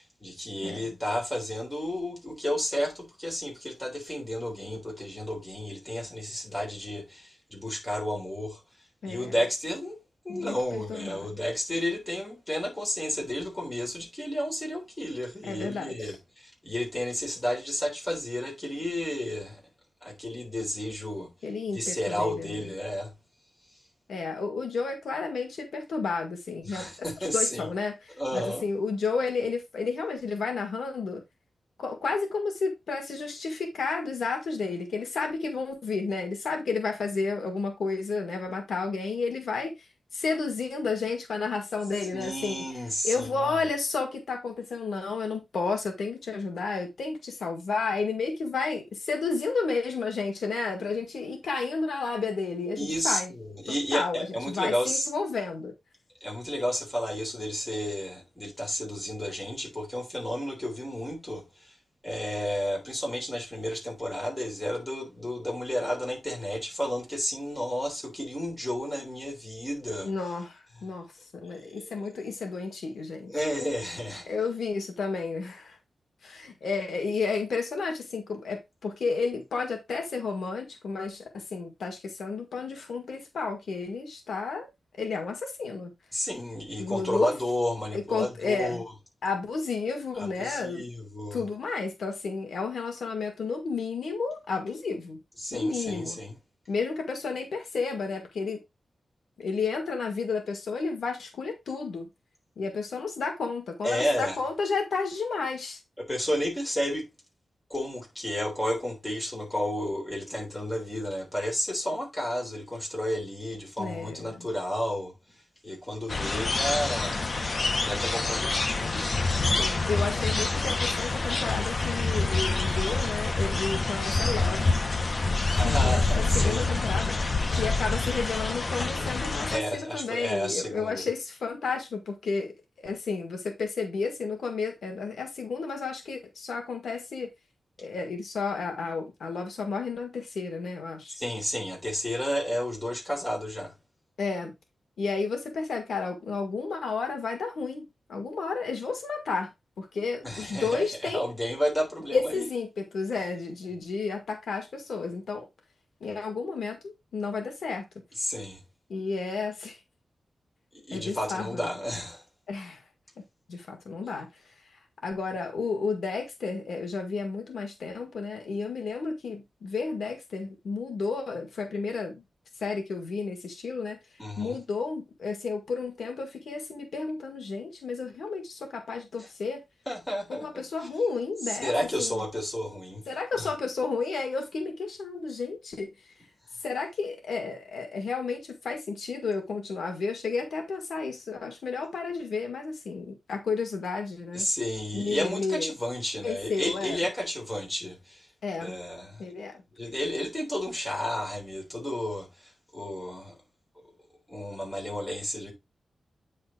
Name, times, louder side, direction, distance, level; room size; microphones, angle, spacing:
voice 1, 0.2-8.6 9.0-10.0 10.3-16.2 16.6-19.6 20.0-21.3 21.7-23.1 26.6-27.7 28.2-28.6 42.1-43.3 52.8-55.1 56.2-61.7 62.0-70.1 71.4-71.9 73.3-74.3 86.1-88.8 90.2-91.4 95.4-96.4 103.8-104.4 106.0-107.0 107.7-115.1 115.6-117.2 117.8-119.6 125.5-126.7 128.7-129.2 129.5-131.0 141.1-143.7 150.2-152.2 158.2-158.6 160.7-162.2 174.2-174.6 179.2-179.3 179.9-180.6 181.6-183.0 183.4-183.5 194.3-198.3 198.6-199.2 199.7-202.3 202.7-203.3 204.3-205.5, equal, 10° left, 3.5 m, -32 dB
voice 2, 9.0-9.3 10.3-11.3 15.5-15.9 21.4-22.7 24.1-26.9 27.3-31.2 31.8-39.7 40.1-42.6 43.0-53.3 53.7-55.7 70.0-71.1 71.3-73.3 74.3-75.8 76.2-84.7 84.9-85.9 86.8-87.3 87.9-88.8 89.2-90.8 91.3-95.2 95.5-96.2 96.7-98.6 99.4-102.1 102.6-105.8 113.8-114.5 119.6-124.7 125.6-126.1 126.4-127.1 127.5-137.3 137.8-141.1 144.2-144.5 145.0-149.5 149.8-151.3 152.1-155.5 156.0-157.9 158.9-159.8 160.9-161.8 162.5-162.8 163.2-163.3 163.5-164.3 165.0-172.2 172.6-174.0 174.4-179.6 180.3-181.7 182.0-182.2 183.1-185.9 186.6-194.5 194.9-195.7 196.2-197.0 198.4-198.8 199.2-199.5, left 4 dB, 85° left, 1.8 m, -32 dB
sound 1, 116.1-129.6, left 3 dB, 35° left, 0.7 m, -27 dB
9.1 x 4.3 x 3.7 m
wide cardioid pair, 145°, 0 cm